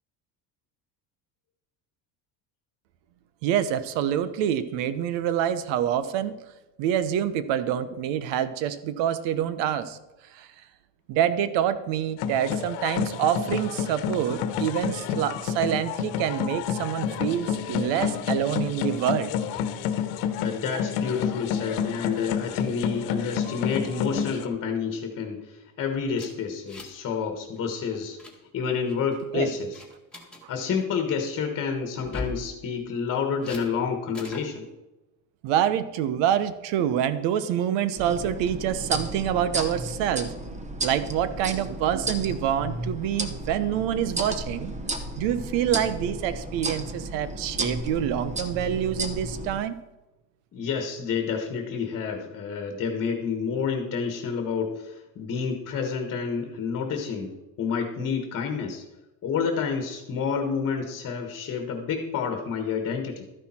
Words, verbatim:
Yes, absolutely. It made me realize how often we assume people don't need help just because they don't ask. That they taught me that sometimes offering support, even sl- silently, can make someone feel less alone in the world. Uh, that's beautifully said, and uh, I think we underestimate emotional companionship in everyday spaces, shops, buses, even in Yes. workplaces. A simple gesture can sometimes speak louder than a long conversation. Very true, very true. And those moments also teach us something about ourselves, like what kind of person we want to be when no one is watching. Do you feel like these experiences have shaped your long term values in this time? Yes, they definitely have. Uh, they've made me more intentional about being present and noticing who might need kindness. Over the time, small moments have shaped a big part of my identity.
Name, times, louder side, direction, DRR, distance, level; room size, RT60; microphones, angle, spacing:
voice 1, 3.4-6.3 6.8-10.0 10.3-10.5 11.1-19.3 29.3-29.5 30.4-30.5 35.4-40.4 40.8-44.7 45.2-49.8, right 10 dB, 75° right, 14 dB, 1.1 m, -26 dB
sound 1, 12.2-24.4, left 8 dB, 80° left, 1.3 m, -29 dB
voice 2, 19.8-28.2 28.5-29.8 30.5-34.7 50.5-58.8 59.2-63.2, left 6 dB, 35° left, 5 dB, 1.4 m, -29 dB
floppy-out, 26.1-27.1 27.3-27.6 27.9-28.3 28.9-29.2 29.7-30.4 31.9-32.4 33.4-33.6 34.1-34.5, left 2 dB, ahead, 1.7 m, -39 dB
sound 2, 38.0-49.6, right 1 dB, 15° right, 0.9 m, -33 dB
13.0 x 10.0 x 4.4 m, 1.0 s
cardioid pair, 160°, 44 cm